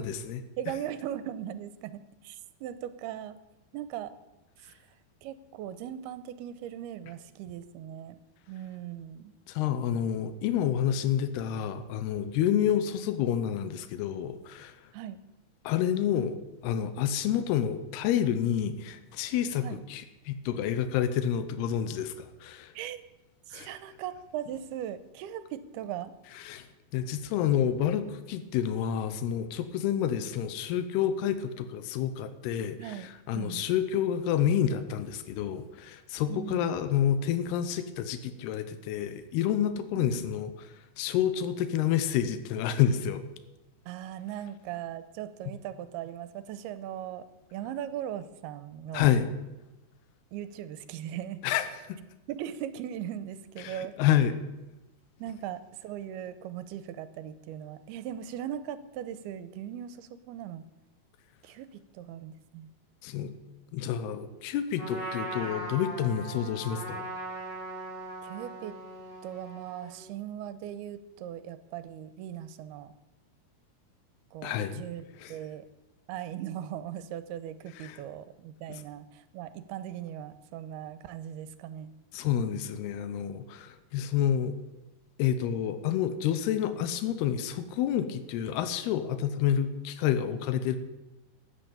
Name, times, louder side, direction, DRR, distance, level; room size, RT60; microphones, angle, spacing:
voice 1, 0.0-0.4 9.5-14.8 15.6-16.4 16.6-19.6 19.9-22.7 23.5-23.7 26.4-26.7 26.9-33.0 33.3-40.5 41.0-43.2 48.9-49.3 51.4-52.0 53.6-54.3 63.0-63.3 63.7-67.1 74.4-74.8 75.2-75.3 77.8-78.0 78.7-78.8 82.1-84.6 85.2-90.8, left 9 dB, 85° left, 11 dB, 2.9 m, -29 dB
voice 2, 0.6-3.4 3.7-4.2 4.6-4.9 5.2-8.2 8.5-9.3 14.9-15.2 19.6-19.8 22.7-23.0 23.5-26.1 32.8-33.7 36.3-36.8 39.9-40.2 43.9-47.2 47.5-49.1 50.3-51.4 52.3-53.9 55.2-60.6 61.4-62.7 68.2-68.8 69.2-72.9 74.3-75.7 76.1-82.0, right 10 dB, 85° right, 13 dB, 2.7 m, -39 dB
Trumpet, 64.8-70.0, right 1 dB, 25° left, 6.3 m, -39 dB
13.0 x 9.8 x 8.8 m, 1.0 s
omnidirectional pair, 4.6 m